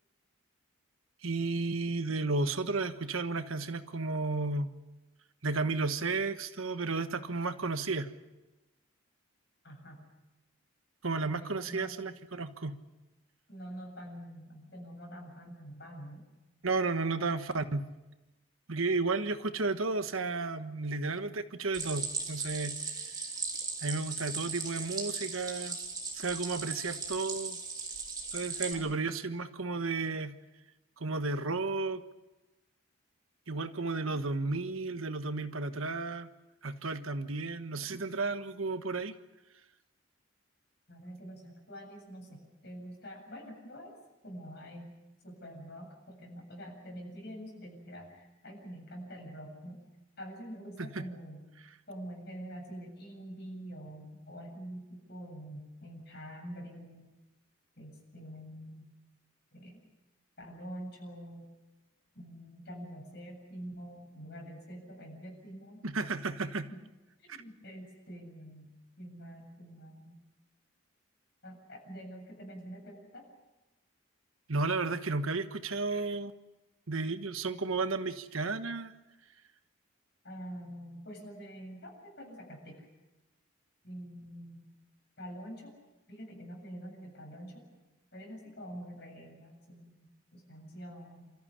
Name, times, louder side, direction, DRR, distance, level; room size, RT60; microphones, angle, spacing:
voice 1, 1.2-4.7 5.4-8.1 11.0-12.8 16.6-17.8 18.7-23.0 23.8-25.8 26.1-27.6 28.3-30.3 31.0-32.0 33.5-36.3 36.6-39.1 50.8-51.0 65.8-66.7 67.3-67.4 74.5-76.3 76.9-78.9, right 3 dB, 85° right, 10 dB, 1.3 m, -33 dB
voice 2, 9.6-10.0 11.2-11.9 13.5-16.3 28.7-28.9 40.9-44.0 44.2-44.9 45.2-49.8 50.2-51.5 51.9-57.1 57.8-58.9 59.5-59.8 60.4-61.5 62.1-65.8 66.4-66.8 67.3-70.2 71.4-73.3 80.2-82.9 83.8-84.7 85.2-85.7 86.1-87.7 88.1-91.3, equal, 50° left, 1 dB, 7.6 m, -46 dB
Stream, 21.7-28.7, right 4 dB, 20° right, 3.0 m, -38 dB
28.5 x 14.0 x 10.0 m, 1.1 s
head